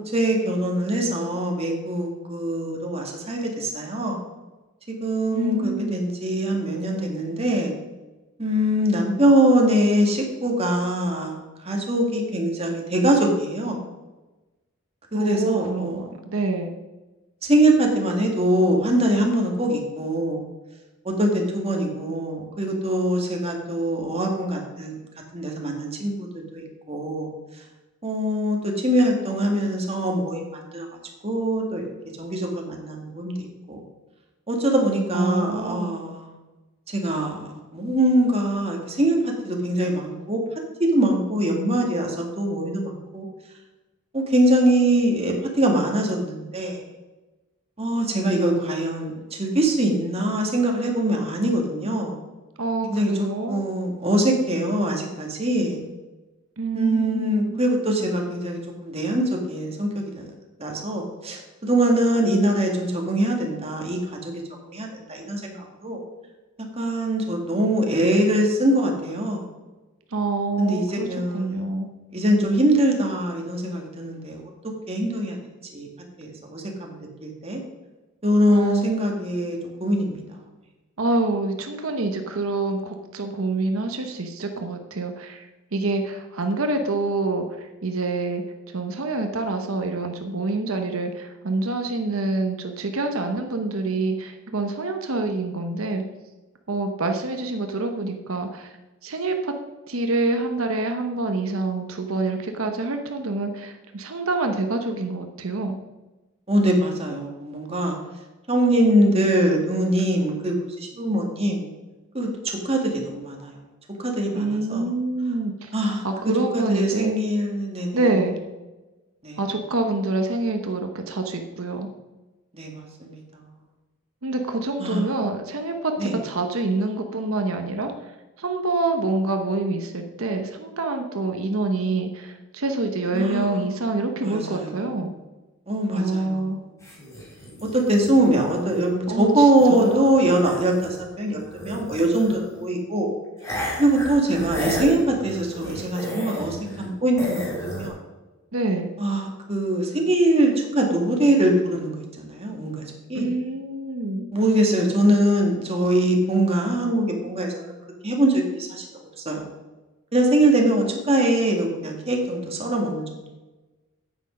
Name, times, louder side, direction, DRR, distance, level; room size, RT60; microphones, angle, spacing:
voice 1, 0.0-4.2 4.9-7.7 8.4-13.8 15.1-16.0 17.4-20.4 21.1-24.9 25.3-27.3 28.0-30.9 31.2-31.8 32.2-33.3 33.7-33.8 34.5-36.3 36.9-40.4 40.8-43.3 44.1-46.8 47.8-52.2 52.9-55.9 56.7-60.2 60.6-64.3 64.6-66.0 66.8-69.5 70.6-71.6 72.1-74.4 74.9-75.4 75.7-75.9 76.2-77.6 78.2-80.2 106.5-108.0 108.5-111.7 112.1-113.6 114.0-114.8 115.7-118.0 119.2-119.4 122.5-123.2 124.8-125.0 126.0-126.2 133.1-133.7 134.2-135.0 135.7-136.5 137.6-143.1 143.8-148.0 149.0-153.3 154.3-157.8 158.0-158.9 159.3-159.4 160.1-163.1, right 1 dB, 30° right, 1 dB, 1.9 m, -23 dB
voice 2, 5.3-6.0 15.1-16.7 35.1-35.9 52.6-53.6 56.6-57.6 70.1-71.1 71.3-71.9 78.5-78.8 81.0-85.5 85.7-88.4 88.7-96.0 96.7-98.7 99.0-99.5 99.9-105.8 114.3-115.7 116.0-117.2 117.9-118.4 119.4-121.9 124.2-127.9 128.4-135.1 135.9-136.6 139.1-140.1 148.5-148.9 153.1-154.3, right 2 dB, 90° right, 5 dB, 1.0 m, -26 dB
sound 1, 136.8-141.1 141.3-142.6 143.4-146.9 147.2-147.9, equal, 15° left, 3.7 m, -33 dB
9.4 x 8.3 x 5.0 m, 1.1 s
head